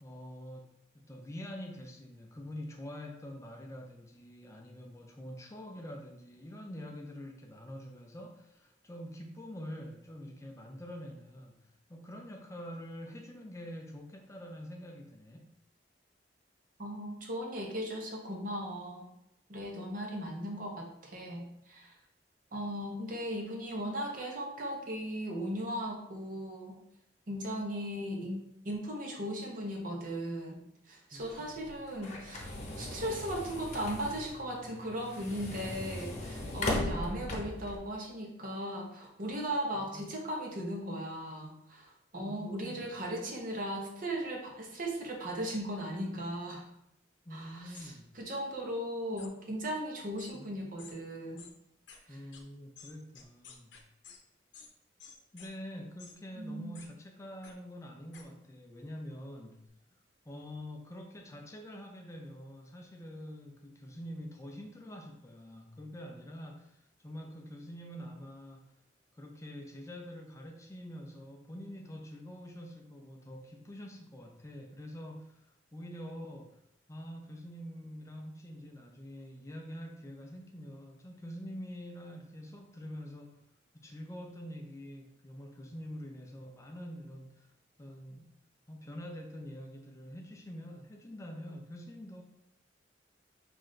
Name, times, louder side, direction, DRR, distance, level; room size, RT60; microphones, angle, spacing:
voice 1, 0.0-15.5 31.1-31.3 39.7-40.1 42.2-42.9 47.3-48.1 50.3-50.7 52.1-53.8 55.3-59.7 60.3-68.7 69.1-76.6 76.9-83.4 83.7-87.5 87.8-88.3 88.7-92.2, equal, 15° left, 2 dB, 0.4 m, -46 dB
voice 2, 16.8-19.1 19.5-21.9 22.5-26.8 27.3-46.7 47.3-51.5 52.1-52.2 56.3-56.8, equal, 50° right, 0 dB, 0.9 m, -37 dB
sound 1, 31.2-37.8, left 1 dB, 40° left, 0.8 m, -38 dB
sound 2, 47.7-47.9 49.2-49.3 50.2-50.3 50.8-50.9 51.4-51.5 51.9-52.0 52.3-52.4 52.8-54.2 54.5-54.7 55.0-55.5 56.0-56.2 56.7-56.9 57.4-57.5 58.1-58.2, left 6 dB, 75° left, 0.7 m, -51 dB
5.6 x 2.5 x 3.2 m, 0.78 s
head